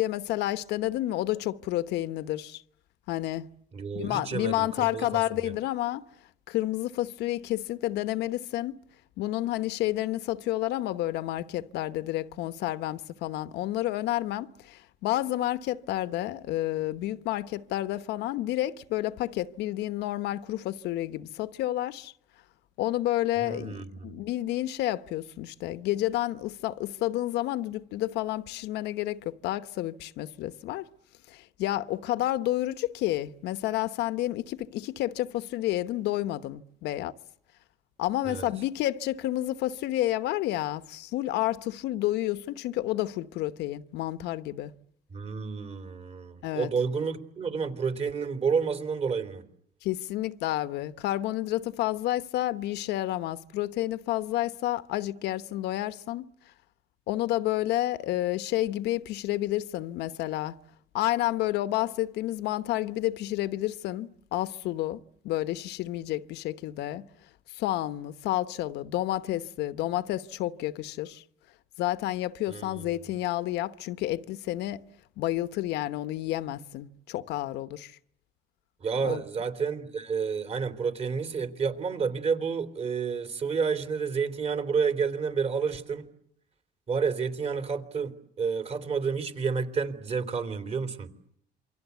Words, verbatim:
mesela hiç denedin mi? O da çok proteinlidir. Hani bir, Yo, hiç ma- bir yemedim mantar kırmızı kadar fasulye. değildir ama kırmızı fasulyeyi kesinlikle denemelisin. Bunun hani şeylerini satıyorlar ama böyle marketlerde direkt konservemsi falan. Onları önermem. Bazı marketlerde, e, büyük marketlerde falan direkt böyle paket bildiğin normal kuru fasulye gibi satıyorlar. Onu böyle Hmm. bildiğin şey yapıyorsun işte. Geceden ısla- ısladığın zaman düdüklüde falan pişirmene gerek yok. Daha kısa bir pişme süresi var. Ya o kadar doyurucu ki. Mesela sen diyelim iki, iki kepçe fasulye yedin, doymadın beyaz. Ama mesela Evet. bir kepçe kırmızı fasulyeye var ya full artı full doyuyorsun. Çünkü o da full protein. Mantar gibi. Hmm. O Evet. doygunluk o zaman proteinin bol olmasından dolayı mı? Kesinlikle abi. Karbonhidratı fazlaysa bir işe yaramaz. Proteini fazlaysa acık yersin doyarsın. Onu da böyle e, şey gibi pişirebilirsin mesela. Aynen böyle o bahsettiğimiz mantar gibi de pişirebilirsin. Az sulu, böyle şişirmeyecek bir şekilde. Soğanlı, salçalı, domatesli. Domates çok yakışır. Zaten yapıyorsan Hmm. zeytinyağlı yap. Çünkü etli seni bayıltır yani onu yiyemezsin. Çok ağır olur. Ya O zaten e, aynen proteinliyse etli yapmam da bir de bu e, sıvı yağ işinde de zeytinyağını buraya geldiğimden beri alıştım. Var ya zeytinyağını kattım, e, katmadığım hiçbir yemekten zevk almıyorum biliyor musun?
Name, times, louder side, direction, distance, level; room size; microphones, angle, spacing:
voice 1, 0.0-2.6 3.1-3.5 3.9-6.1 6.5-8.8 9.2-22.1 22.8-30.9 31.3-37.1 38.0-44.7 46.4-46.7 49.8-56.3 57.1-60.6 60.9-67.1 67.5-71.2 71.8-74.8 75.2-77.9 79.0-79.2, left 15 dB, 85° left, 1.0 m, -30 dB
voice 2, 3.7-5.5 23.4-24.2 38.2-38.5 45.1-49.5 72.5-72.8 78.8-86.1 86.9-91.1, right 5 dB, 40° right, 3.3 m, -30 dB
28.0 x 24.5 x 8.2 m
cardioid pair, 110°, 17 cm